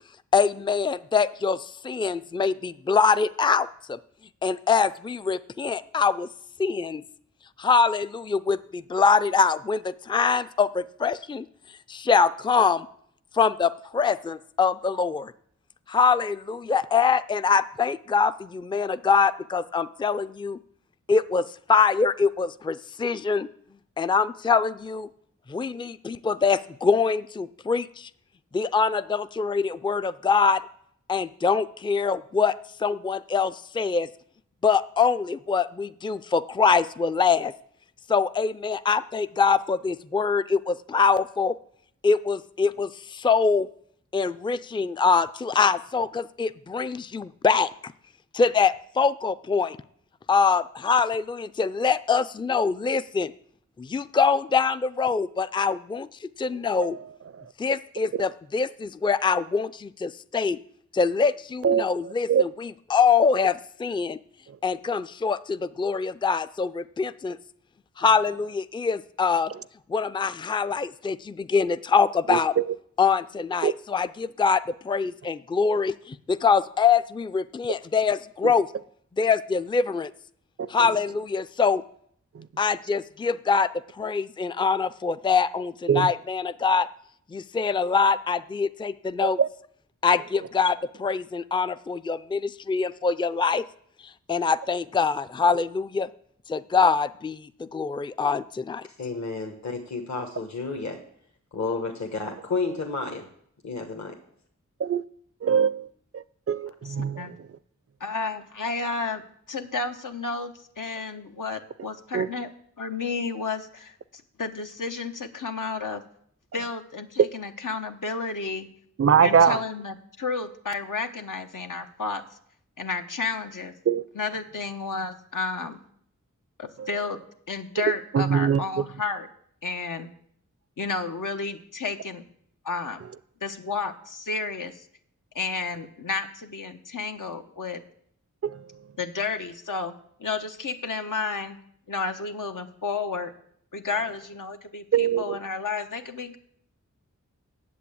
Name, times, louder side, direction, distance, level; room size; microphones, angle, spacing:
voice 1, 0.3-4.0 4.4-6.3 6.6-7.0 7.6-11.5 11.9-12.9 13.3-15.3 15.9-20.6 21.1-23.5 24.0-25.1 25.5-28.1 28.5-30.6 31.1-32.5 32.8-34.1 34.6-37.5 38.1-41.5 42.0-43.7 44.1-47.9 48.3-49.8 50.3-53.3 53.8-57.0 57.6-60.6 60.9-64.2 64.6-67.4 68.0-69.5 69.9-72.5 73.0-78.7 79.2-80.1 80.7-81.8 82.6-83.7 84.0-86.9 87.3-89.4 90.0-93.6 94.3-96.1 96.5-98.8, left 5 dB, 15° left, 0.3 m, -24 dB
voice 2, 80.6-80.9 82.3-82.5 85.9-86.1 89.2-89.5 104.8-105.0 105.4-105.9 106.1-107.4 112.1-112.3 119.0-119.6 123.9-124.0 126.8-126.9 127.8-128.6 138.4-138.6 144.9-145.4, right 7 dB, 50° right, 0.4 m, -22 dB
voice 3, 98.8-101.0 101.5-103.3 103.6-104.2, left 4 dB, 60° left, 1.2 m, -31 dB
voice 4, 106.8-107.3 108.0-112.5 112.8-113.9 114.4-116.0 116.5-118.7 119.2-122.2 122.8-123.7 124.1-125.8 126.6-127.2 127.5-129.3 129.6-130.1 130.8-132.2 132.6-133.0 133.4-134.9 135.3-137.8 139.0-139.9 140.2-141.6 141.9-143.3 143.7-146.4, left 4 dB, 85° left, 1.0 m, -31 dB
8.5 x 7.6 x 8.5 m
wide cardioid pair, 60°, 31 cm